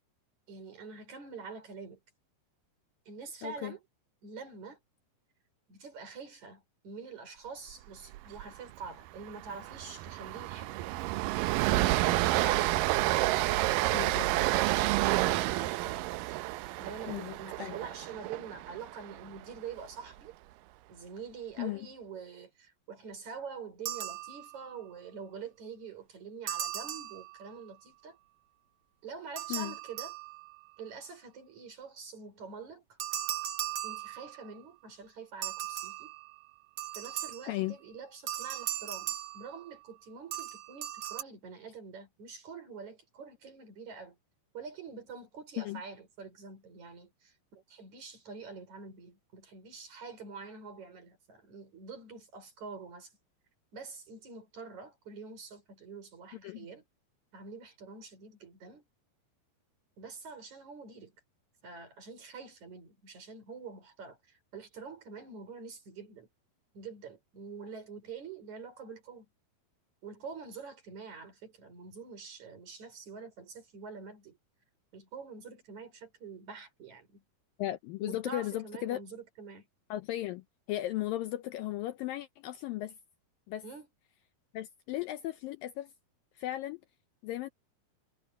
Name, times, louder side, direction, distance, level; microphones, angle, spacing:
voice 1, 0.5-2.0 3.1-3.8 4.2-4.8 5.7-10.9 11.7-12.7 13.9-14.6 15.0-16.1 16.8-20.3 20.9-28.2 29.0-30.2 30.8-33.0 33.8-36.1 37.0-44.2 44.5-53.1 53.7-56.8 57.3-58.8 60.0-61.1 61.6-66.3 66.7-69.3 70.0-74.4 74.9-77.2 78.0-79.7 83.6-83.9, right 5 dB, 45° right, 6.0 m, -46 dB
voice 2, 3.4-3.7 13.9-14.3 17.1-17.8 21.6-21.9 29.5-29.7 37.5-37.8 45.6-45.8 56.4-56.7 77.6-79.0 79.9-83.0 83.5-83.6 84.5-85.9 86.4-86.8 87.2-87.5, left 15 dB, 75° left, 2.2 m, -36 dB
Train, 8.1-8.4 8.7-8.9 9.2-19.4, right 18 dB, 90° right, 2.0 m, -29 dB
sound 1, 23.9-24.8 26.5-27.8 29.4-30.7 33.0-34.6 35.4-37.7 38.3-40.0 40.3-41.2, right 12 dB, 65° right, 1.7 m, -38 dB
omnidirectional pair, 4.6 m